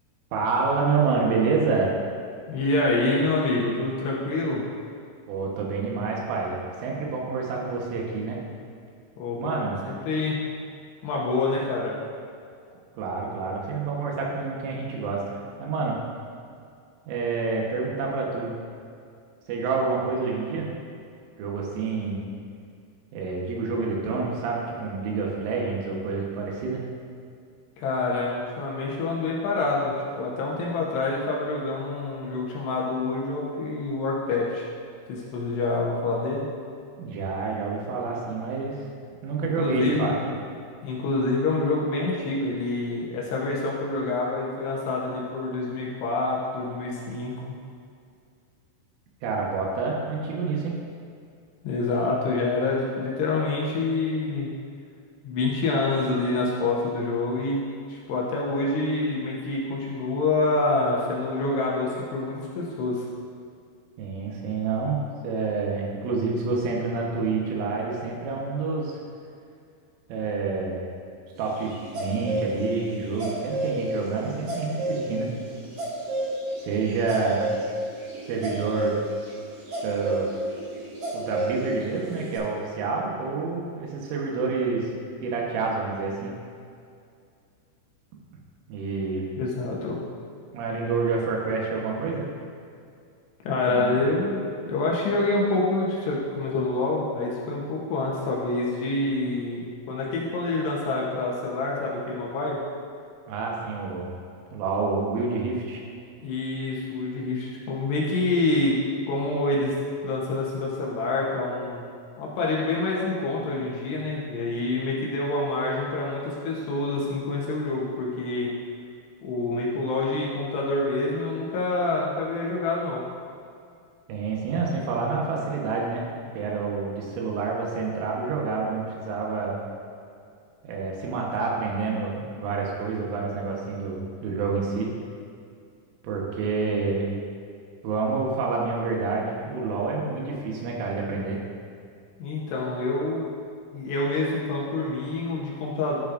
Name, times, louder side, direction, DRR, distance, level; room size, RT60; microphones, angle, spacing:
voice 1, 0.3-2.0 5.3-8.4 9.4-9.8 12.9-16.0 17.1-18.5 19.5-20.7 21.4-22.3 23.1-26.8 37.0-38.8 39.2-40.3 49.2-50.7 64.0-65.0 65.2-69.0 70.1-70.9 71.4-75.3 76.6-77.5 78.3-79.0 79.8-80.3 81.1-84.9 85.2-86.3 88.7-89.3 90.5-92.3 93.6-94.1 103.3-104.1 104.5-105.8 124.1-126.0 126.3-129.6 130.6-134.9 136.0-137.2 137.8-141.4, right 4 dB, 90° right, -2 dB, 3.8 m, -28 dB
voice 2, 2.5-4.7 9.2-10.4 11.0-11.9 27.8-34.7 35.1-36.5 39.6-40.1 40.8-47.5 51.6-54.5 55.2-57.6 57.9-63.0 89.4-90.0 93.4-102.6 106.2-108.8 109.1-109.7 110.0-111.9 112.2-118.5 119.2-123.0 142.2-143.3 143.7-146.0, left 2 dB, 70° left, -4 dB, 2.9 m, -27 dB
sound 1, 71.6-73.7 74.1-74.2 74.5-82.4, right 1 dB, 70° right, 1.4 m, -31 dB
13.0 x 7.1 x 2.6 m, 2.3 s
omnidirectional pair, 5.5 m